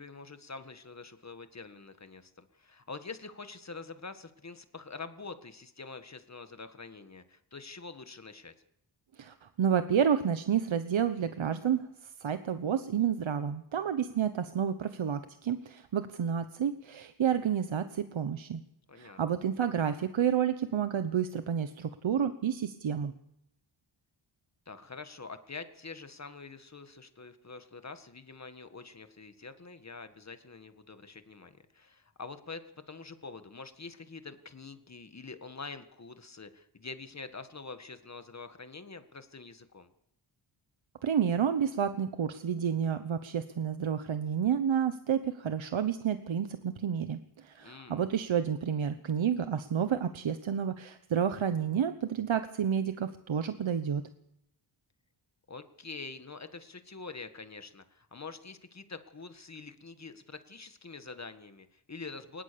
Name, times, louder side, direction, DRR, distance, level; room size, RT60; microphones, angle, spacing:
voice 1, 0.0-8.5 18.9-19.2 24.6-39.9 47.6-48.0 55.5-62.4, left 4 dB, 35° left, 9 dB, 1.7 m, -46 dB
voice 2, 9.2-18.6 19.0-23.1 41.0-54.0, right 8 dB, 70° right, 10 dB, 1.2 m, -30 dB
22.0 x 20.0 x 6.9 m, 0.79 s
wide cardioid pair, 130°, 49 cm